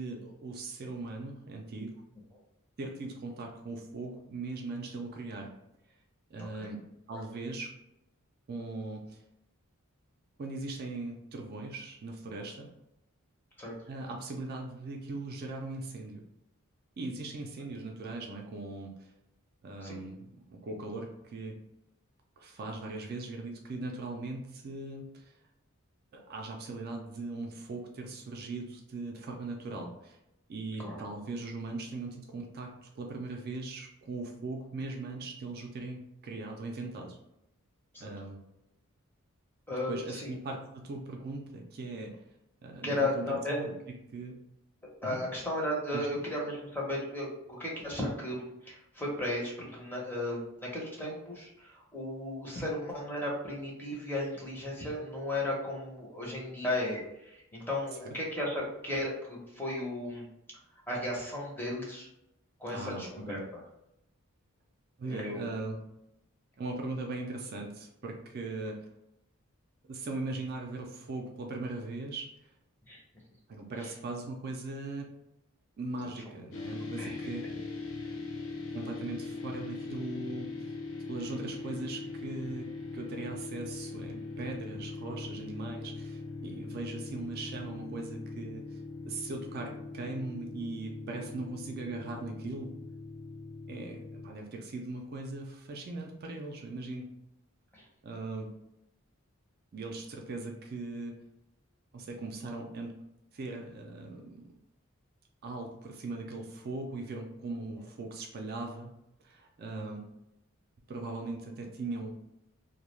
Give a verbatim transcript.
o ser humano antigo ter tido contacto com o fogo mesmo antes dele criar. Ok. Ah, talvez um, quando existem trovões na floresta, Certo. ah, há a possibilidade de aquilo gerar um incêndio. E existem incêndios naturais, não é? Com, Sim. ahm, com o calor que, que faz várias vezes, eu acredito que naturalmente haja a possibilidade de um fogo ter surgido de, de forma natural. E Claro. talvez os humanos tenham tido contacto pela primeira vez com o fogo, mesmo antes de eles o terem criado ou inventado. Certo. Ah, depois, Ah, a segunda sim. parte da tua pergunta, que é ah, Que a era, nível não, é, cultural, o que é que. a a Hum, questão era, diz. eh, eu queria mesmo saber, eh, o que é que acha que foi para eles, porque na, eh, naqueles tempos o, o ser humano era primitivo e a inteligência não era como hoje em dia é. Então, o que é Certo. que acha que, era, que foi o, a reação deles com essa Ah, descoberta? olha, Veio, ah, é uma pergunta bem interessante, porque se eu me imaginar ver o fogo pela primeira vez, aquilo parece quase uma coisa mágica, não é? Uma coisa que completamente fora daquilo, das outras coisas que, que eu teria acesso em pedras, rochas, animais, e vejo assim uma chama, uma coisa que se eu tocar queimo e parece que não consigo agarrar naquilo, é, pá, deve ter sido uma coisa fascinante para eles, eu imagino. Ah, e eles de certeza que, não sei, começaram a meter ah, algo por cima daquele fogo e viram como o fogo se espalhava. Ah, provavelmente até tinham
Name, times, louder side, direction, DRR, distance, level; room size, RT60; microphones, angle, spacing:
voice 1, 0.0-1.9 2.8-5.5 6.3-6.8 7.1-7.7 8.5-9.2 10.4-12.7 13.9-16.2 17.0-19.1 19.6-21.6 22.4-25.3 26.1-30.2 30.5-37.2 38.0-38.4 39.9-42.1 42.6-43.7 44.1-44.4 45.0-45.2 45.9-46.1 58.0-58.1 62.7-63.4 65.0-65.8 66.6-68.8 69.9-72.3 73.5-75.1 75.8-77.4 78.7-80.5 81.1-92.7 93.7-97.1 98.0-98.5 99.7-101.2 101.9-102.9 103.3-104.5 105.4-108.9 109.2-110.0 110.9-112.1, right 3 dB, 45° right, 1 dB, 0.3 m, -39 dB
voice 2, 6.4-6.7 7.1-7.2 13.6-13.7 19.8-20.0 30.8-31.0 37.9-38.1 39.7-40.3 42.8-43.6 45.0-60.3 60.9-62.1 62.6-63.4 65.0-65.5 72.9-73.0 73.8-73.9 77.0-77.3 97.7-97.8, left 1 dB, 10° left, -4 dB, 0.6 m, -35 dB
sound 1, 76.5-94.3, left 3 dB, 60° left, 0.5 m, -41 dB
2.2 x 2.1 x 3.0 m, 0.85 s
head